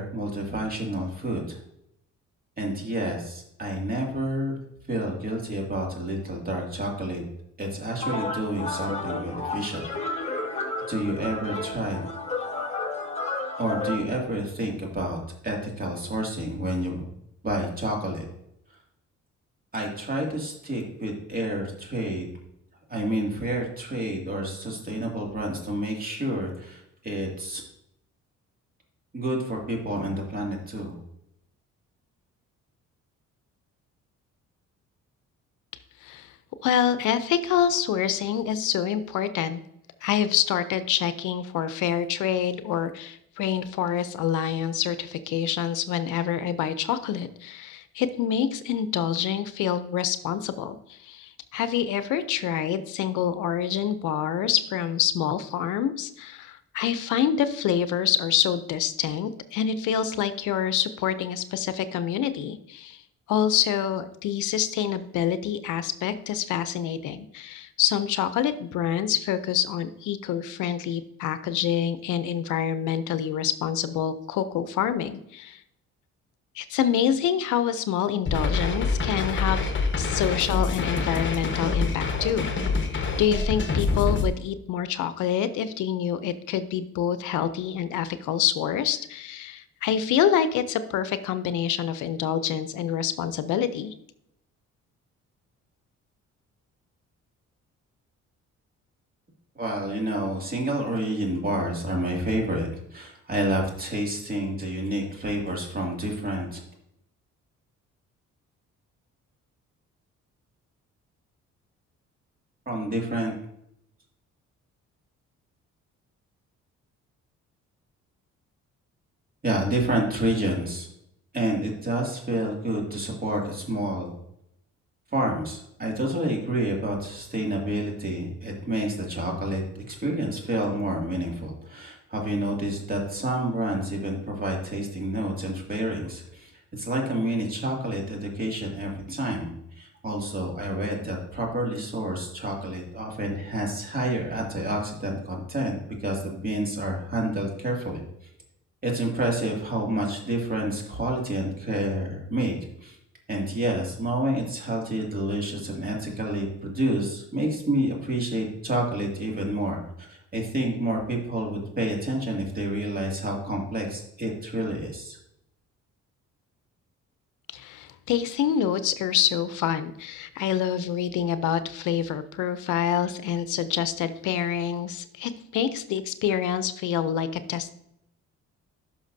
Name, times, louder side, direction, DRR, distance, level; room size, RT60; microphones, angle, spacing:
voice 1, 0.0-1.6 2.6-4.6 4.9-7.2 7.6-9.9 10.2-10.3 10.9-12.0 13.6-15.2 15.4-17.1 17.4-18.3 19.7-22.3 22.9-27.6 29.1-31.0 99.6-106.6 112.7-113.3 119.4-120.9 121.3-124.1 125.1-148.0 148.8-152.6 152.8-153.0 153.3-165.2, right 1 dB, 30° right, 0 dB, 2.4 m, -29 dB
sound 1, 8.0-14.0, left 3 dB, 20° left, 1.6 m, -31 dB
voice 2, 36.0-36.3 36.6-39.6 40.0-63.0 63.3-75.6 76.6-82.5 83.2-93.9 167.5-177.7, left 9 dB, 80° left, 13 dB, 0.6 m, -26 dB
sound 2, 78.3-84.3, left 4 dB, 40° left, 1.2 m, -26 dB
11.5 x 5.9 x 2.7 m, 0.76 s
cardioid pair, 90°, 30 cm